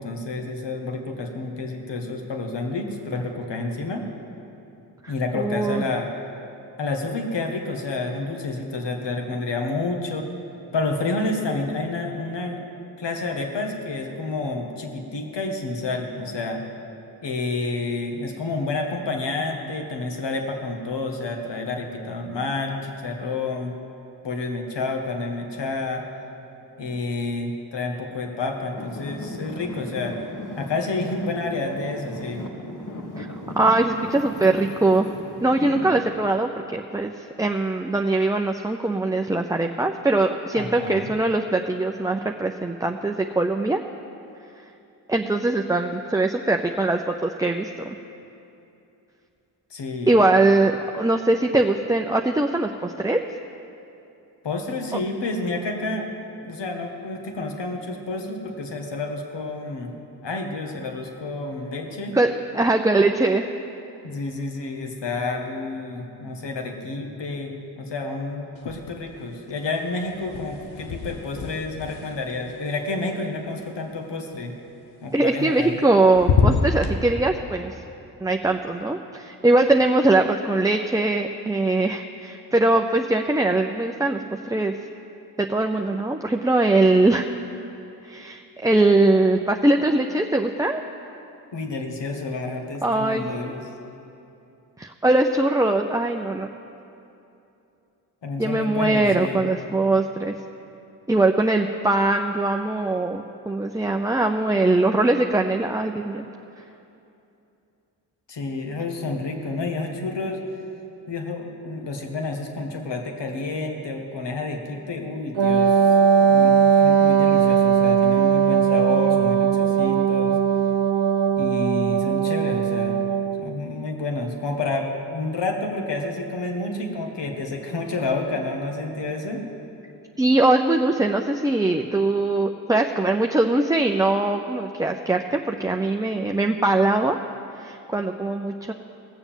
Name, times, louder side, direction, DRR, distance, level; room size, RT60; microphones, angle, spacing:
voice 1, 0.0-4.1 5.1-6.1 6.8-10.3 10.7-12.6 13.0-16.6 17.2-23.8 24.2-26.0 26.8-30.2 30.6-32.5 40.5-41.1 49.7-50.2 54.4-56.1 56.4-62.2 64.0-74.5 75.0-75.8 91.5-93.6 98.2-99.5 108.3-110.4 111.1-115.9 116.2-120.4 121.4-123.0 123.4-129.4, left 3 dB, 65° left, 3 dB, 1.7 m, -29 dB
voice 2, 5.0-5.8 33.2-33.3 33.5-35.1 35.4-43.8 45.1-48.0 50.1-53.2 54.9-55.0 62.1-62.3 62.5-63.4 75.1-77.7 78.2-84.7 85.4-87.2 88.0-90.8 92.8-93.5 94.8-96.5 98.4-100.3 101.1-106.2 130.2-137.2 137.6-138.7, right 2 dB, 10° right, 3 dB, 0.6 m, -21 dB
Traffic noise roadway noise / Engine, 28.8-36.0, left 1 dB, 40° left, 2.0 m, -36 dB
sound 1, 68.6-69.3 69.5-73.6 75.3-75.9 76.2-77.0, left 5 dB, 80° left, 0.9 m, -27 dB
Wind instrument woodwind instrument, 115.4-123.4, right 7 dB, 60° right, 0.8 m, -19 dB
17.5 x 7.0 x 7.4 m, 2.8 s
supercardioid pair, 40°, 46 cm